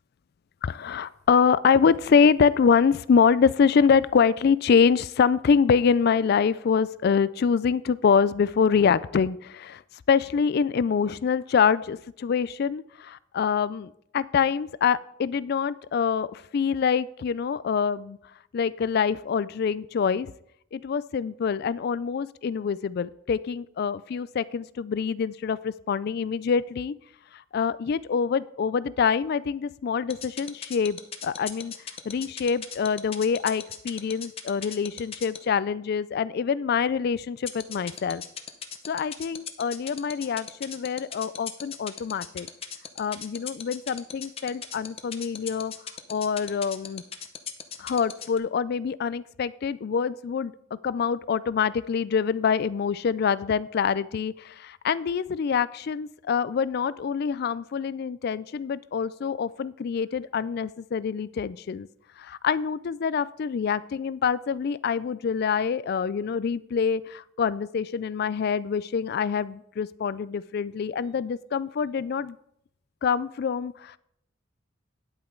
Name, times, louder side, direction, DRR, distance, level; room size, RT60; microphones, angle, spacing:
voice 1, 0.6-9.8 10.1-18.2 18.5-20.3 20.7-26.9 27.5-31.7 32.1-38.2 38.9-42.5 43.0-45.7 46.1-47.0 47.8-61.9 62.2-72.4 73.0-74.0, left 6 dB, 55° left, 18 dB, 0.3 m, -25 dB
sound 1, 30.1-35.4 37.5-48.4, left 8 dB, 30° left, 0.7 m, -36 dB
10.0 x 8.7 x 3.8 m, 0.72 s
head